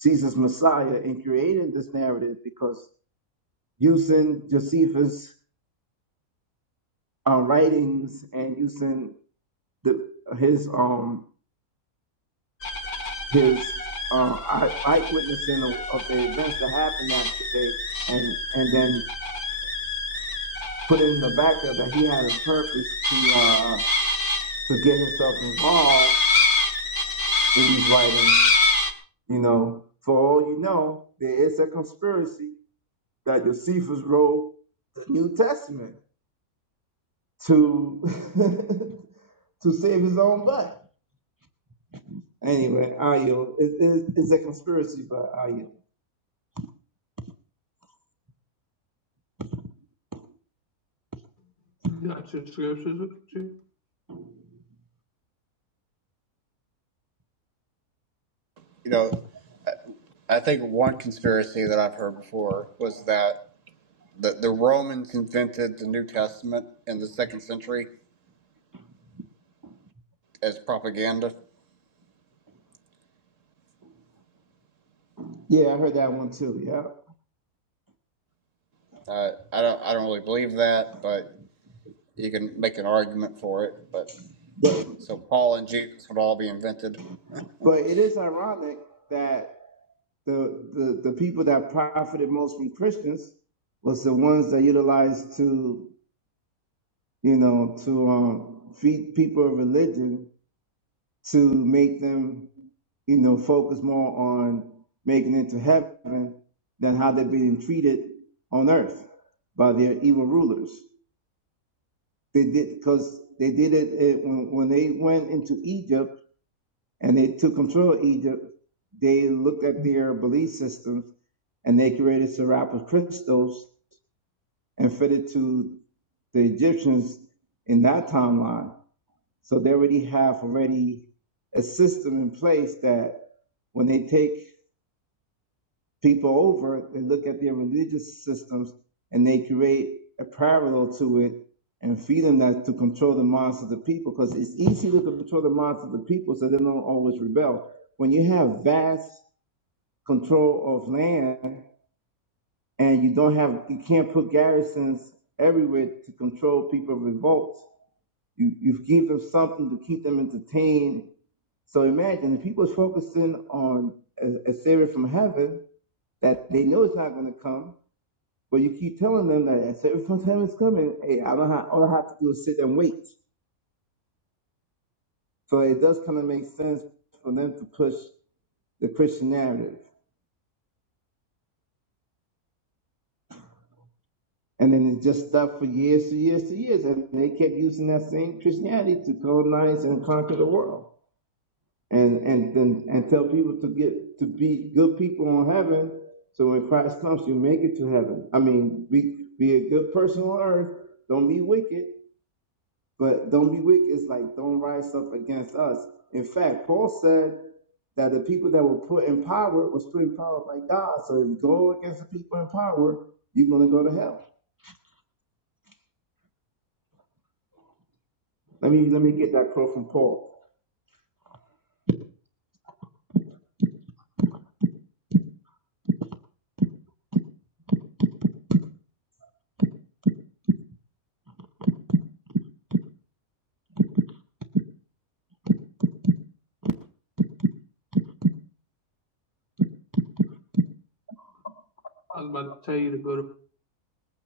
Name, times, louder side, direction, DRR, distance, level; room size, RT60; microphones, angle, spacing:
voice 1, 0.0-2.8 3.8-5.3 7.3-9.1 9.8-11.2 13.3-13.7 14.1-17.7 18.1-19.0 20.9-22.8 23.1-23.8 24.7-26.1 27.5-28.5 29.3-29.8 30.1-32.5 33.3-34.5 35.0-35.9 37.4-39.0 39.6-40.8 42.1-45.7 46.6-46.7 49.4-49.5 50.1-50.2 54.1-54.2 75.2-76.9 84.6-85.0 87.0-88.8 89.1-89.5 90.3-93.3 93.8-95.9 97.2-100.2 101.2-102.7 103.1-104.7 105.1-106.3 106.8-108.2 108.5-109.1 109.6-110.8 112.3-116.1 117.0-118.5 119.0-121.0 121.6-123.6 124.8-125.8 126.3-127.2 127.7-128.7 129.5-131.0 131.5-133.3 133.7-134.5 136.0-138.7 139.1-141.4 141.8-149.2 150.1-151.6 152.8-155.0 155.4-155.9 156.2-157.6 158.4-161.0 161.7-163.9 164.2-165.7 166.2-167.7 168.5-172.9 175.5-176.8 177.2-178.1 178.8-179.8 183.3-183.4 184.6-190.8 191.9-196.1 196.4-202.0 203.0-207.5 208.0-213.0 213.3-214.2 214.6-214.7 218.6-220.3 224.2-224.3 225.1-225.2 226.6-226.7 227.1-227.2 227.7-228.6 229.6-229.7 231.6-232.0 232.7-232.8 233.8-234.0 235.5-236.1 236.6-236.7 237.2-237.3 237.9-238.3 239.9-240.3 240.5-240.6, right 3 dB, 25° right, 6 dB, 0.5 m, -22 dB
sound 1, 12.6-28.9, left 3 dB, 80° left, 2.8 m, -25 dB
voice 2, 51.9-53.1 53.3-53.5 242.1-243.2, left 2 dB, 35° left, 5 dB, 1.9 m, -30 dB
voice 3, 59.6-59.9 60.3-63.4 64.2-67.9 70.4-71.3 79.1-81.2 82.2-84.1 85.1-87.0 87.3-87.7, right 6 dB, 60° right, 13 dB, 1.4 m, -25 dB
20.5 x 8.8 x 7.2 m, 0.42 s
omnidirectional pair, 1.6 m